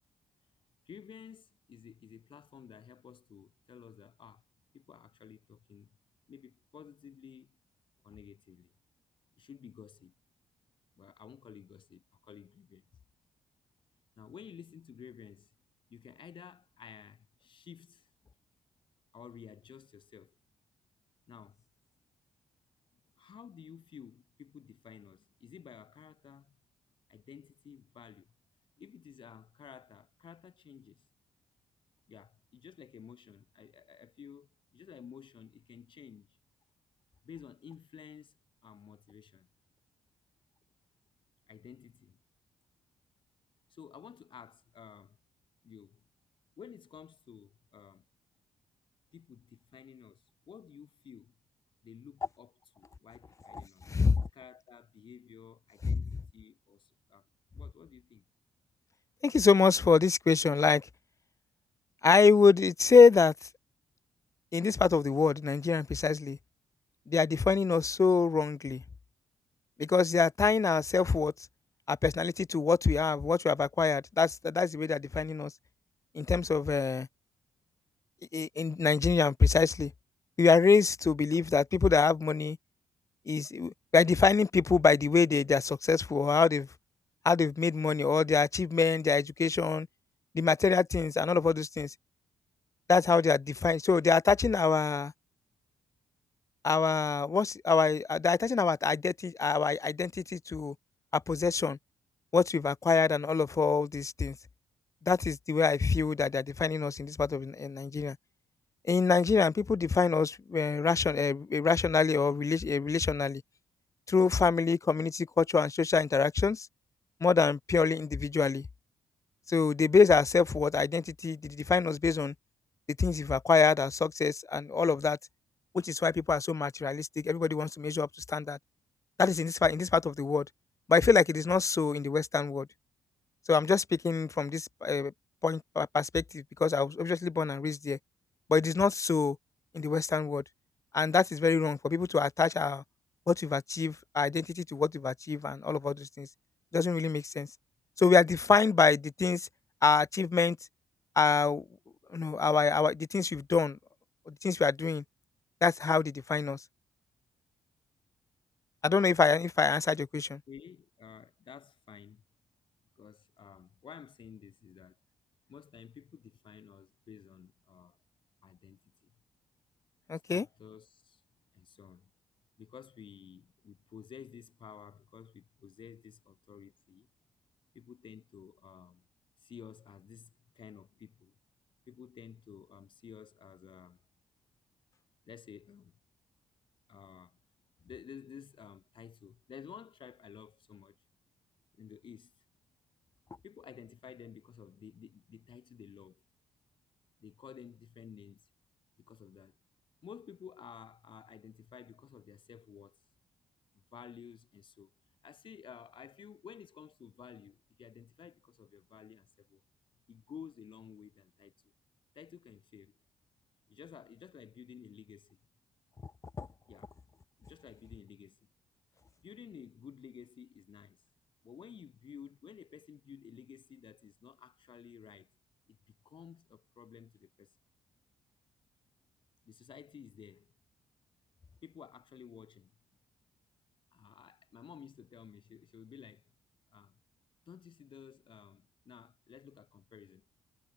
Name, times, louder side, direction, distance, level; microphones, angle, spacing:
voice 1, 0.9-4.4 4.7-6.0 6.3-7.6 8.0-8.7 9.4-10.1 11.0-12.9 14.2-15.5 15.9-18.1 19.1-20.3 21.3-21.6 23.2-26.6 27.1-28.3 28.8-31.1 32.1-36.4 37.2-38.4 38.6-39.5 41.5-42.2 43.7-45.2 45.6-46.0 46.6-48.1 49.1-51.3 51.8-53.9 54.1-57.3 57.5-58.2 160.1-162.2 163.0-165.0 165.5-168.0 168.4-169.1 170.3-171.2 171.5-172.1 172.6-177.1 177.7-179.1 179.4-181.3 181.9-184.0 185.3-185.9 186.9-187.4 187.8-191.0 191.7-192.4 193.4-196.2 197.2-198.5 199.0-199.6 200.0-203.0 203.9-204.9 205.2-209.6 210.1-211.5 212.1-212.9 213.7-215.4 216.7-216.9 217.4-218.5 219.2-221.0 221.4-225.3 225.7-225.8 226.0-227.5 229.5-230.5 231.6-232.7 233.9-236.3 236.7-237.0 237.5-240.3, left 7 dB, 55° left, 3.7 m, -52 dB
voice 2, 53.9-54.2 55.8-56.0 59.2-60.9 62.0-63.5 64.5-66.4 67.1-68.8 69.8-71.3 71.9-75.5 76.1-77.1 78.3-79.9 80.4-82.6 83.3-86.7 87.2-89.9 90.3-91.9 92.9-95.1 96.6-100.7 101.1-101.8 102.3-104.4 105.1-108.2 108.9-113.4 114.1-116.7 117.2-118.7 119.5-122.3 123.0-125.2 125.7-128.6 129.2-130.5 130.9-132.7 133.5-135.1 135.4-138.0 138.5-139.4 139.7-140.4 140.9-142.8 143.3-146.3 146.7-147.5 148.0-149.5 149.8-150.6 151.2-151.6 152.1-153.8 154.3-155.0 155.6-156.6 158.8-160.4 170.1-170.4 216.4-216.5, left 5 dB, 30° left, 0.7 m, -26 dB
hypercardioid pair, 40°, 10 cm